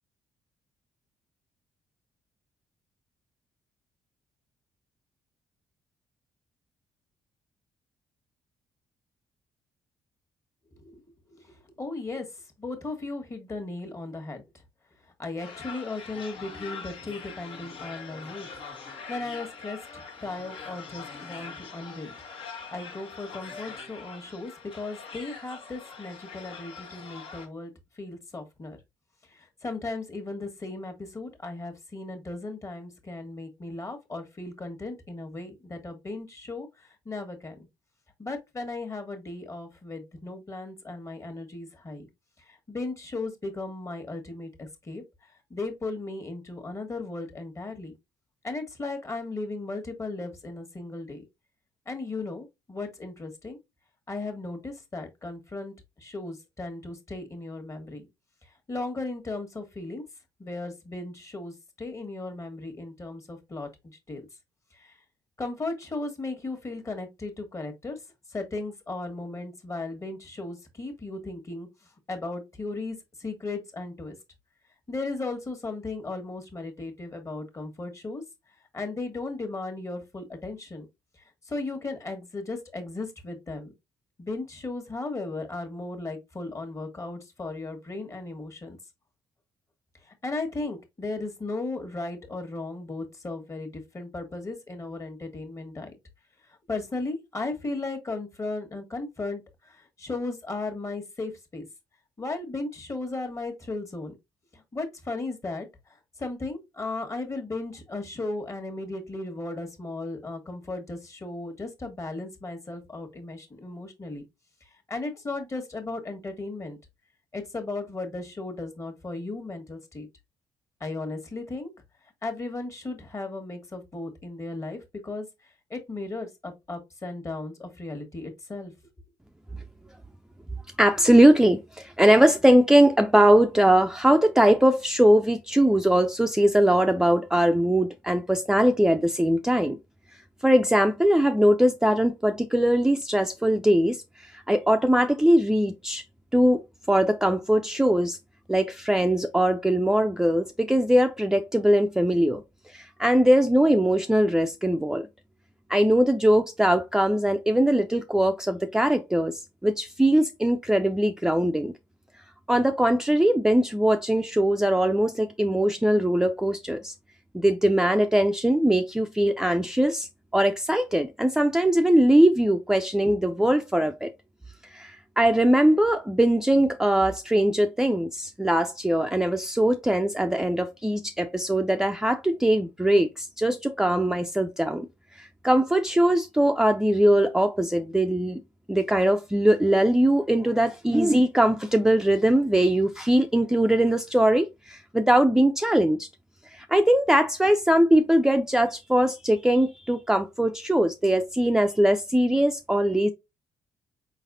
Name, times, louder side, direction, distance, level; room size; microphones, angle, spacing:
voice 1, 11.7-12.3 12.6-14.4 15.2-18.5 18.8-22.1 22.7-27.7 28.0-28.8 29.6-37.7 38.2-42.1 42.5-45.0 45.5-47.9 48.4-51.2 51.9-53.6 54.1-55.7 56.0-58.1 58.7-60.0 60.4-64.3 64.8-64.9 65.4-68.0 68.3-71.7 72.1-74.2 74.9-78.2 78.7-80.8 81.5-83.7 84.2-88.8 90.2-95.9 96.7-101.7 102.2-104.1 104.5-105.7 106.2-114.2 114.9-116.8 117.3-120.1 120.8-121.7 122.2-125.3 125.7-128.7, left 2 dB, 30° left, 1.5 m, -36 dB
sound 1, 15.4-27.5, left 5 dB, 60° left, 1.3 m, -43 dB
voice 2, 130.8-139.8 140.4-146.0 146.3-146.6 146.9-148.2 148.5-152.4 152.7-155.1 155.7-161.7 162.5-166.9 167.3-174.1 174.7-184.9 185.2-188.4 188.7-196.1 196.5-203.1, right 1 dB, 5° right, 0.6 m, -21 dB
4.6 x 4.0 x 2.6 m
hypercardioid pair, 45°, 10 cm